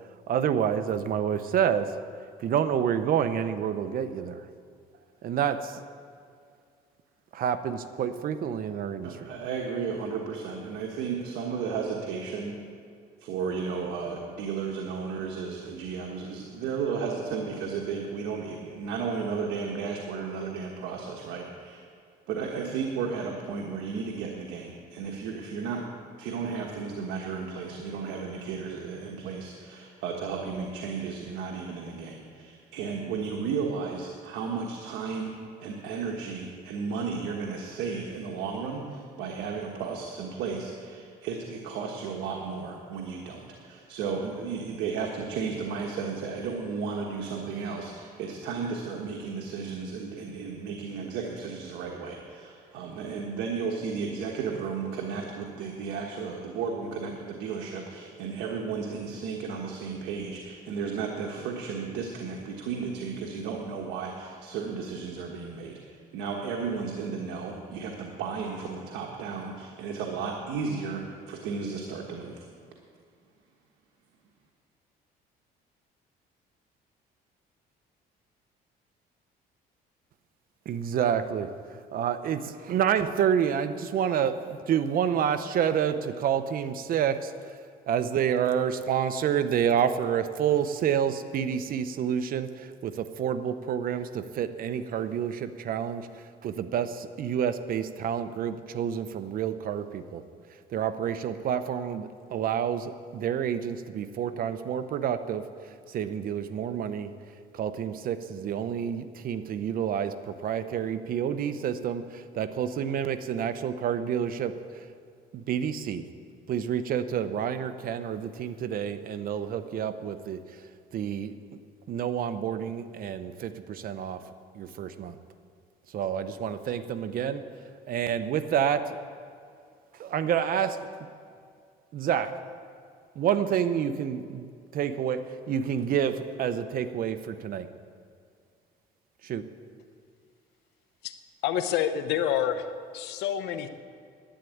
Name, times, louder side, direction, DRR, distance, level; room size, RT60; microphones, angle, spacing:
voice 1, 0.3-1.9 2.4-4.4 5.2-5.8 7.3-9.3 80.7-81.5 81.9-87.3 87.9-96.1 96.4-100.2 100.7-105.4 105.9-107.1 107.5-114.5 115.3-116.0 116.5-120.4 120.9-121.3 121.9-124.2 124.5-125.2 125.9-127.4 127.9-129.0 130.0-130.8 131.9-132.3 133.2-135.2 135.5-137.7 139.2-139.5, right 8 dB, 60° right, 11 dB, 0.8 m, -28 dB
voice 2, 9.0-12.6 13.2-21.8 22.3-25.9 26.2-72.5, right 5 dB, 90° right, 1 dB, 1.4 m, -34 dB
voice 3, 141.4-142.7 142.9-143.7, left 10 dB, 90° left, 10 dB, 0.9 m, -27 dB
11.5 x 9.2 x 8.5 m, 2.3 s
cardioid pair, 110°, 17 cm